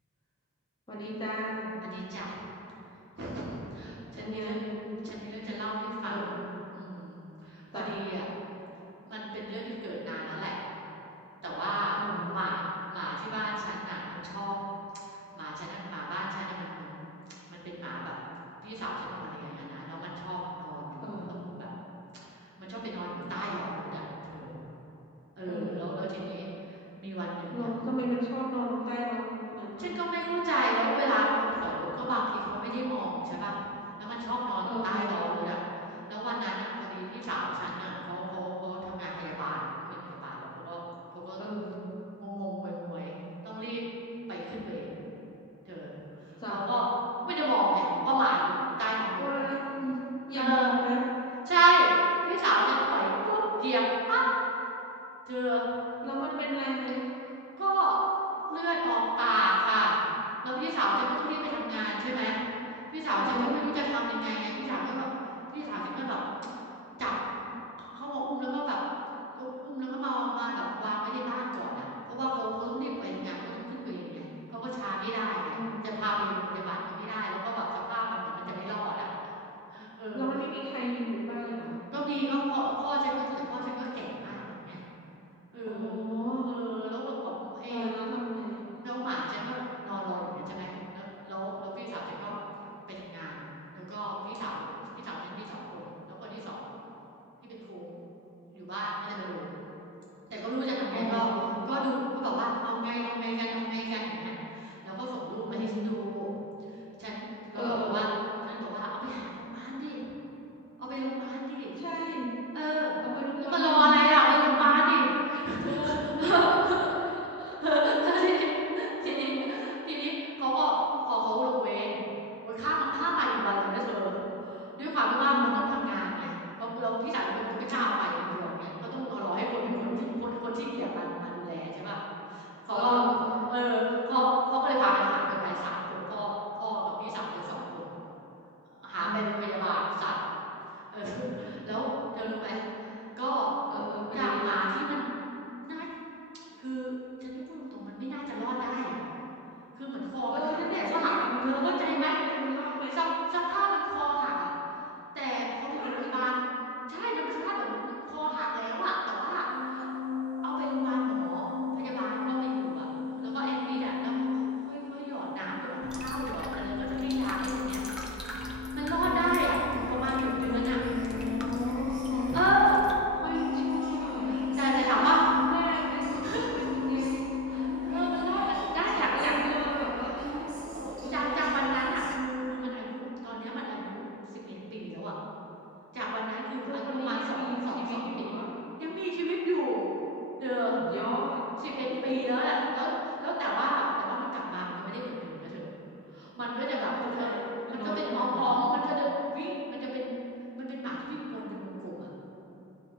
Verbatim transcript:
สวัสดีจ้าสวัสดีจ้ะฉันมีเรื่องฉันมีเรื่องจะเล่าให้ฟังเอออืมพอจ้ะดีอ่ะมันเป็นเรื่องที่เกิดนานแล้วแหละแต่ว่าเออหมาหมาที่บ้านฉันน่ะมันชอบหมาฉันน่ะหมาบ้านฉันน่ะมันเหมือนมันเป็นหมาแบบพี่สาวฉันเอามาเลี้ยงอะนะแล้วมันชอบนอนอยู่เออตรงแบบมันชอบไปนอนอยู่ใต้ล้อรถอะเธอเอเออแล้วแล้วทีอนี้มีวันหนึ่งเนี่ย แล้วทำไมมันชอบนอนใต้ล้อรถนะฉันก็ไม่เข้าใจแล้วเวลาคนถอยรถเขาบางทีเขาไม่ได้มองใช่ป่ะแล้วมันชอบนอนเออยู่ใต้ล้ออรถอะแล้ววันนั้นน่ะพอดีพี่สาวฉันน่ะเขาเขาเขาทำงานพยาบาลเขาเป็นพยาบาลแล้วเขาก็เขาก็เอองงงงวยงวยๆต้องรีบไปขึ้นเวรเธอจ้ะเขาก็ไม่ได้มองไงว่าหมาอยู่ใต้ท้องรถว้ายอเออย่ามองนะใช่พี่สาวฉันถอยปุ๊บเหยียบปั๊บเธอ แล้วมันเป็นไรไหมก็เลือดออกปากค่ะแล้วพี่สาวฉันก็ต้องรีบไปทำงานใช่ไหมพี่สาวฉันก็ไม่เออรู้จะทำยังไงไงพี่สาวก็แบบพี่สาวฉันก็แบบจับเข้ามาอุ้มแล้วก็แบบอุ้มแล้วก็มามาแบบวางไว้ในบ้านก่อนอ่ะเพราะว่าเขาเขาต้องรีบไปทำงานเขาก็ต้องขึ้นเวรไงเขาก็ช้าไม่ได้ไงเอจะพาอไปโรงพยาบาลก็ไม่ได้แล้วก็แบบสภาพมันเหมือนมันจะไม่รอดอ่ะเออแล้วมันไม่มีใครอยู่บ้านเลยเหรอก็มีก็พ่อพ่อฉันก็แต่พ่อฉันก็แก่มากแล้วไงเออ๋ออเออแล้วแบบไอ้ ตายแล้วทำไงแล้วหมาฉันก็นอนรออยู่งั้นใช่ไหมแล้วแล้วแล้วพี่สาวฉันก็ไปทำงานแล้วก็พี่สาวพี่สาวฉันมีสองคนแล้วคนที่สองที่เป็นครูอยู่บ้านก็เลยมาดูแต่ก็ไม่รู้จะทำอ๋อไงก็ก็ดูก็แบบว่าเอาไงเอาไงกันเอาไงกันอย่างเงี้ยแล้วก็ส่งรูปอืมาให้ฉันดูมฉันเออเออแล้วก็บอกว่าฉันบอกว่าเอาไปหาโรงพยาบาลดิเอาไปโรงพยาบาลดิใช่เออเอาไปโรงพยาบาลแล้วมารออะไรอ่ะไปโรงพยาบาลดิ ถูก แล้วทีนี้ทีนี้ทีนี้เขาก็พอเขาลงเวรโอ้ยข้ามมาข้ามมาอีกวันหนึ่งนะเธอด้วยความที่ว่าอืมมันต้องทำงานไงเพราะแล้วพี่สาวอีกคนหนึ่งก็ไม่กล้าเอาไปคนเดียวอย่างเงี้ยก็ต้องรอให้คนเป็นคนที่คนคนที่เหยียบมันมาดูแลใช่ป่ะเขาเอก็อเออเขาเขาก็เลยพากันหามกันไปสามคนพ่อพ่อกับพี่สาวฉันสองคนหามไปโรงพยาบาลสัตว์เออแล้วเธอรู้ไหมก็เออเออเป็นยังไงจากหมาที่มันน่าคือฉันจะพูดตรงๆมันไม่น่าจะรอดได้อะ คือเหมือนคอเออมันหันั่นแหละฉันกอะอะถามมันเธอเข้าใจไหมเออมันรอดไหมสภสภาพมันคอหักอะแต่พอไปโรงพยาบาลใช่มันสภาพแบบมันคอหักแล้วอะแต่ว่าอืเอาไปโรงพยาบาลหมอพยาบาลเข้าไปอยู่อะแล้วก็แอดมิดอะแล้วก็ค่อยๆหยอดน้ำหยอดข้าวหยอดอะไรแล้วก็จะให้ยาให้อย่างเงี้ยมันรอดได้อะอยู่ประมาณหนึ่งเดือนอะเออไม่เชื่อแต่แต่ถามว่าแม่เป็นเป็นยังไงเออมันรอดได้จาก จากเออแบบว่าเออโอ้ยจากจากวันนั้นอะคือคือมันอายุตอนเนี้ยมันอายุสิบเอ็ดปีแล้วอะจากวันนั้นคืออายุประมาณสองสองสองปียังมีชีวิตอยู่เธอสุดยอดสิบเอ็ดปีแล้วแหละแล้วแล้วแต่ว่าแต่ว่ามันกลับมามันจะไม่ได้เหมือนเดิมแล้วเธอมันก็จะแบบเออมันก็เป็นอ่องๆมันก็จะวิ่งมันจะเป็นมันเป็นหมาที่วิ่งวนเป็นวงกลมอะ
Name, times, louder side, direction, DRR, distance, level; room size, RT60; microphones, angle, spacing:
voice 1, 0.9-1.8 4.2-4.9 6.0-6.4 7.7-8.0 12.0-12.4 21.0-21.5 25.5-26.0 27.5-30.0 34.6-35.1 41.4-41.8 46.4-46.7 49.2-50.0 50.3-51.0 56.0-57.1 63.2-63.6 75.5-75.9 80.1-81.8 85.7-86.5 87.7-88.8 100.9-101.6 105.5-105.9 107.5-108.1 111.8-112.4 113.0-114.9 115.3-116.3 117.4-117.6 119.0-119.5 125.3-125.6 127.6-127.9 129.6-130.2 132.7-133.5 139.0-139.4 143.7-144.5 150.3-153.0 155.7-156.1 169.0-169.4 170.8-172.3 173.2-174.4 174.8-177.3 178.3-178.5 179.0-180.5 181.0-181.4 186.7-188.5 190.7-191.5 191.9-192.2 196.8-198.5, equal, 20° left, -4 dB, 0.9 m, -34 dB
voice 2, 1.9-2.4 3.2-4.6 5.0-6.4 6.7-8.2 9.1-10.6 11.4-12.0 12.3-12.6 12.9-14.5 15.1-17.0 17.5-18.1 18.6-21.0 21.3-21.7 22.6-24.5 25.4-27.7 29.8-33.6 34.0-35.6 35.9-40.8 41.1-41.4 42.2-43.1 43.4-43.8 44.3-44.9 45.7-45.9 46.3-46.9 47.2-49.3 50.3-50.7 51.5-52.0 52.3-54.3 55.3-55.7 57.6-58.1 58.5-60.0 60.4-62.4 62.9-66.2 66.5-66.6 67.0-68.8 69.3-79.3 79.7-80.3 81.9-84.8 85.5-86.0 86.4-87.9 88.8-92.3 92.9-93.5 93.7-96.7 97.4-97.9 98.5-99.5 100.3-101.3 101.7-106.3 107.0-108.1 108.4-110.1 110.8-111.7 112.5-113.0 113.3-116.9 117.4-120.8 121.1-122.0 122.4-132.0 132.3-133.0 133.5-136.3 136.6-137.9 138.8-140.1 140.7-143.5 144.1-145.1 145.6-145.9 146.6-146.9 147.2-149.0 149.8-151.1 151.4-152.2 152.9-154.5 155.1-156.5 156.9-159.9 160.4-162.9 163.1-167.8 168.7-170.8 172.3-172.9 174.3-175.2 176.1-176.5 177.5-179.5 180.7-184.1 184.5-185.1 185.9-188.3 188.8-189.8 190.4-190.7 191.6-195.7 196.1-197.4 197.7-200.2 200.6-202.3, right 1 dB, 60° right, -5 dB, 1.4 m, -31 dB
sound 1, 159.5-178.5, left 7 dB, 80° right, 0.8 m, -34 dB
sound 2, 165.8-172.9, equal, 5° right, 0.4 m, -42 dB
sound 3, 169.0-182.2, right 1 dB, 40° right, 0.7 m, -41 dB
9.8 x 3.5 x 3.9 m, 2.9 s
head